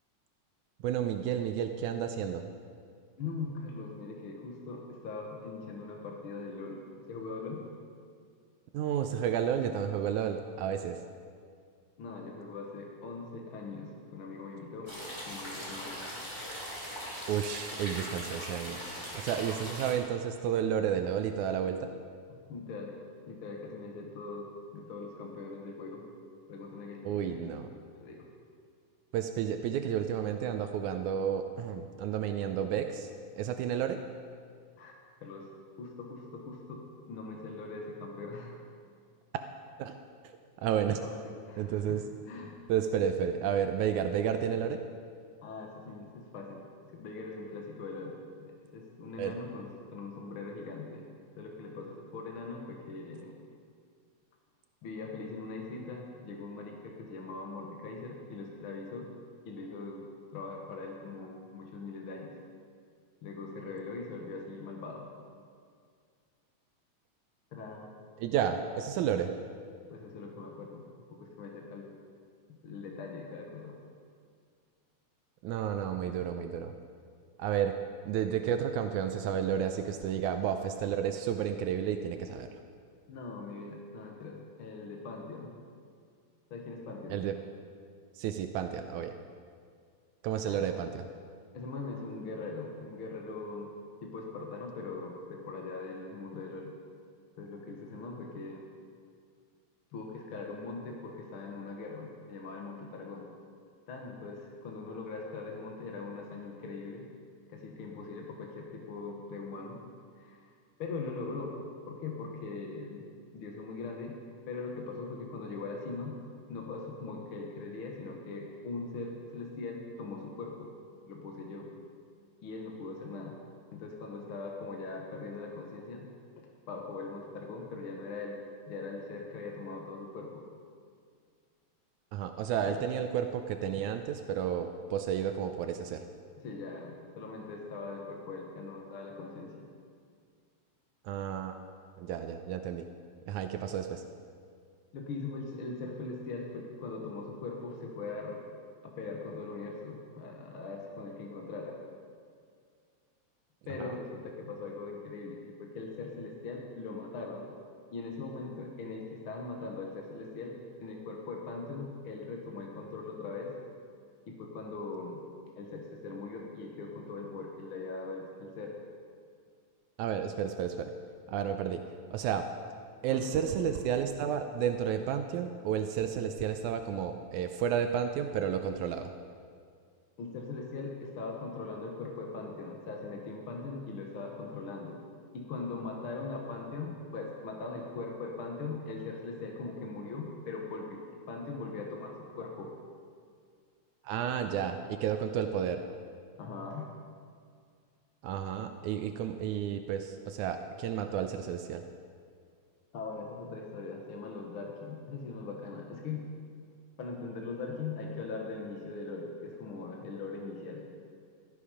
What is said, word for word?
Bueno, Miguel, Miguel, ¿qué anda haciendo? No, Carlos, mire que justo estaba iniciando una partida de LOL. ¿Se ha jugado LOL? No, ¿usted juega LOL? Yo también juego LOL, a veces. No, yo juego hace once años. Un amigo me invitó y empecé. Ush, uy, descansé ese año. O sea, ¿y usted se sabe entonces todo el lore de LOL y toda la vuelta? Literal, literal, casi me sé todo de todos los campeones del juego. Pregúntame qué Uy, campeón no. y te digo. Pues pille, pille que yo últimamente ando jugando, ando maineando Vex. ¿Esa tiene lore? Carlos, justo, justo, justo, no me sé el lore de ese campeón. Ah, bueno. Entonces, entonces espere, espere. A ver, Veigar, ¿Veigar tiene lore? Ah, eso sí, es fácil. Es que Veigar es un clásico de LOL. Es un A enano ver. con, con un sombrero gigante. Entonces lo que le pasó a ese pobre enano fue que vivía feliz en una islita, llegó un marica que se llamaba Mordekaiser y lo esclavizó y lo hizo trabajar para él como muchos miles de años. Luego se rebeló y se volvió así malvado. Tra. Y ya, ese es el lore. Pues eso es lo que me acuerdo. Tampoco es que me sepa el, el detalle de cada cosa. No, no, muy duro, muy duro. A ver, ¿de, de qué otro campeón se sabe el lore así que usted diga, bof, este lore es súper increíble y tiene que saberlo? No, mi vida, no, mentiras. El de Pantheon. ¿Sabes quién es Pantheon? El de... Sí, sí, Pantheon, obvio. ¿Cómo es el lore de Pantheon? Ese man es un guerrero, un guerrero tipo espartano, pero de por allá del mundo de LOL. Entonces lo que hizo ese man fue que tuvo que escalar un monte porque estaba en una guerra, se llamaba el Monte Targón. Tan, entonces, cuando uno lograba escalar ese monte era una hazaña increíble, casi que imposible para cualquier tipo de humano. Pero él lo logró. ¿Por qué? Porque Dios es muy grande, pero lo que pasó fue que cuando llegó a la cima, no pasó como que él creía, sino que un ser celestial tomó su cuerpo, lo poseyó, y él no pudo hacer nada. Entonces, cuando estaba como ya perdiendo la conciencia, bajó el Monte Targón, pero ya no era él, ya era el ser que había tomado todo su cuerpo. Ajá, o sea, él tenía el cuerpo que tenía antes, pero poseído como por ese ser. Sí, ya solamente estaba el cuerpo él, ya no estaba la conciencia. Ah, ya, ya, ya entendí. Ajá, ¿y qué pasó después? Lo que hizo fue el, el ser celestial fue que cuando tomó su cuerpo se fue a, a pelear con todo el universo, a, a darse con el que encontrara. Pero Ajá. resulta que pasó algo increíble, que fue que el ser celestial lo mataron. Y en ese momento en el que estaban matando al ser celestial, en el cuerpo de Pantheon, él retomó el control otra vez. Y fue cuando el ser celestial murió y él quedó con todo el poder que le había dado el, el ser. A ver, espera, espera, espera. A ver, me perdí. O sea, ¿el ser celestial estaba dentro de Pantheon o el ser celestial estaba como eh, fuera de Pantheon, pero lo controlaba? El ser celestial estaba controlando el cuerpo de Pantheon, o sea, se metió en Pantheon y lo estaba controlando. Y cuando mataron a Pantheon, pues mataron el cuerpo de Pantheon, el ser celestial como que murió, pero volvió, Pantheon volvió a tomar su cuerpo. Ah, ya, y quedó con todo el poder. Ajá. Ajá, y, y, com- y, pues, o sea, ¿quién mató al ser celestial? Ahora, esa es otra historia, se llaman los Darkin. Esa sí es más bacana. Es que para entender los Darkin hay que hablar del inicio del lore, que es como el lore inicial.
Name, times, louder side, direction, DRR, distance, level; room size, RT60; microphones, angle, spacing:
voice 1, 0.8-2.5 8.7-11.0 17.3-18.8 19.1-21.9 27.0-27.7 29.1-33.1 33.4-34.0 39.8-40.0 40.2-41.0 41.6-42.0 42.7-44.8 49.2-49.4 68.2-69.3 75.4-76.7 77.4-77.8 78.1-82.6 87.1-87.4 88.2-89.1 90.2-91.0 132.1-136.0 141.1-141.5 142.0-142.9 143.3-144.0 153.8-154.0 170.0-170.9 171.3-171.8 172.1-172.5 173.0-179.1 194.0-195.8 198.2-201.8, right 9 dB, 85° right, 7 dB, 2.1 m, -31 dB
voice 2, 3.2-6.8 7.1-7.6 12.0-14.9 15.3-16.0 22.5-23.0 23.3-26.0 26.5-27.5 27.9-28.3 34.8-35.5 35.8-38.6 41.0-42.0 42.3-42.6 45.4-46.6 46.9-48.1 48.4-51.1 51.4-53.4 54.8-59.1 59.5-60.1 60.3-62.3 63.2-65.1 67.5-67.9 69.9-70.8 71.1-71.9 72.6-73.7 83.1-85.5 86.5-87.2 90.5-90.7 91.5-93.7 94.0-96.7 97.4-98.7 99.9-103.3 103.9-107.0 107.5-109.8 110.2-110.5 110.8-111.6 111.9-114.2 114.5-116.2 116.5-120.7 121.1-121.7 122.4-123.4 123.7-126.1 126.7-128.4 128.7-130.4 132.7-132.8 136.4-139.7 144.9-148.4 148.8-151.7 153.7-157.5 157.9-163.5 164.3-165.2 165.6-168.7 173.1-173.3 173.6-173.8 180.2-185.0 185.3-192.7 196.4-196.9 202.9-206.3 207.0-210.8, left 3 dB, 50° left, 0 dB, 1.9 m, -41 dB
sound 1, 14.9-19.9, equal, 10° left, 2.9 m, -40 dB
17.0 x 13.0 x 4.9 m, 2.1 s
omnidirectional pair, 3.5 m